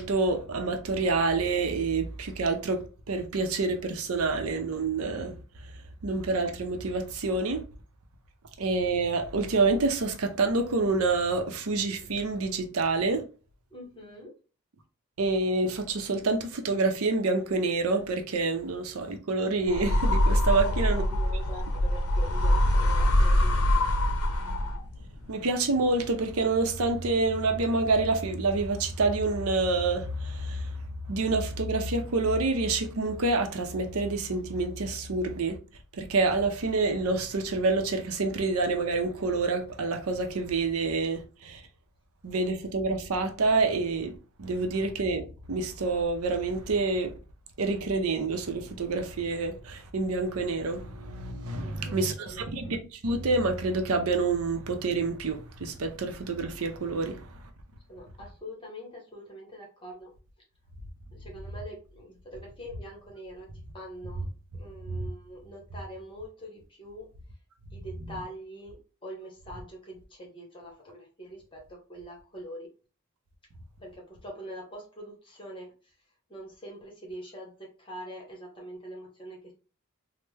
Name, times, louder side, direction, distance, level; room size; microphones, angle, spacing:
voice 1, 0.0-2.8 3.1-5.3 6.0-7.6 8.6-13.2 15.2-21.0 24.4-24.6 25.3-30.7 31.1-35.6 36.0-41.6 42.2-44.1 44.4-47.1 47.6-57.3 64.9-65.1, right 3 dB, 75° right, 0.6 m, -27 dB
voice 2, 13.7-14.3 20.5-23.6 51.6-52.5 57.9-60.1 61.1-63.5 63.7-64.3 64.6-67.1 67.7-72.7 73.8-75.7 76.3-79.5, equal, 25° left, 1.0 m, -44 dB
sound 1, 19.7-25.0, left 1 dB, 75° left, 0.6 m, -24 dB
3.2 x 2.1 x 3.2 m
head